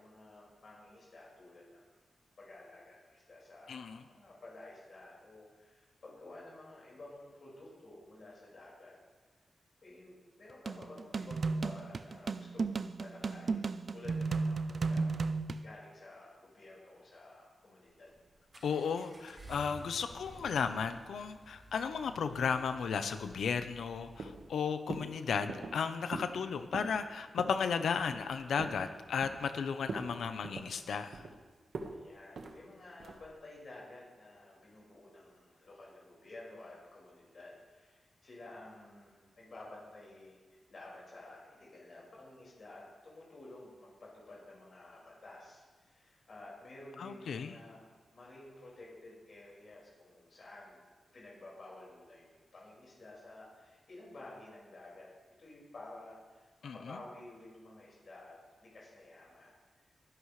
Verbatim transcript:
Mga pangingisda tulad ng pag-aalaga ng isda sa Mm. mga palaisdaan o paggawa ng mga ibang produkto mula sa dagat. Eh, meron ka pa bang ibang paraan na gusto mong talakayin tulad ng mga pagka galing sa gobyerno o sa komunidad? Oo, ah, gusto kong malaman kung anong mga programa mula sa gobyerno o komunidad ang nakakatulong para mapangalagaan ang dagat at matulungan ang mga mangingisda. Yan, may mga bantay dagat na binubuo ng lokal na gobyerno at komunidad. Sila ang nagbabantay laban sa illegal na pangingisda at tumutulong magpatupad ng mga batas. At mayroon Ah, ding mga okay. marine protected areas kung saan pinagbabawal muna yung pangingisda sa ilang bahagi ng dagat. Ito yung para Mm. makabawi ulit yung mga isda at likas na yaman.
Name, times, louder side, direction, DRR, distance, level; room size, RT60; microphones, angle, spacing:
voice 1, 0.0-1.8 2.4-9.0 9.8-18.1 31.9-50.8 51.1-55.1 55.4-59.5, left 2 dB, 55° left, -5 dB, 5.3 m, -52 dB
voice 2, 3.7-4.0 18.6-31.3 47.0-47.5 56.6-56.8, left 6 dB, 90° left, 9 dB, 0.8 m, -34 dB
sound 1, 10.7-15.6, right 4 dB, 50° right, 0.5 m, -34 dB
Accelerating revving vroom, 17.9-24.5, right 1 dB, 35° right, 4.8 m, -55 dB
sound 2, 24.2-24.5 24.9-25.1 25.5-25.8 26.1-26.4 26.6-27.0 27.4-27.6 28.0-28.8 29.2-29.6 29.9-30.1 30.4-31.3 31.7-32.0 32.4-32.6 33.0-33.3, right 3 dB, 70° right, 1.4 m, -42 dB
22.0 x 11.0 x 3.3 m, 1.4 s
wide cardioid pair, 90°, 0 cm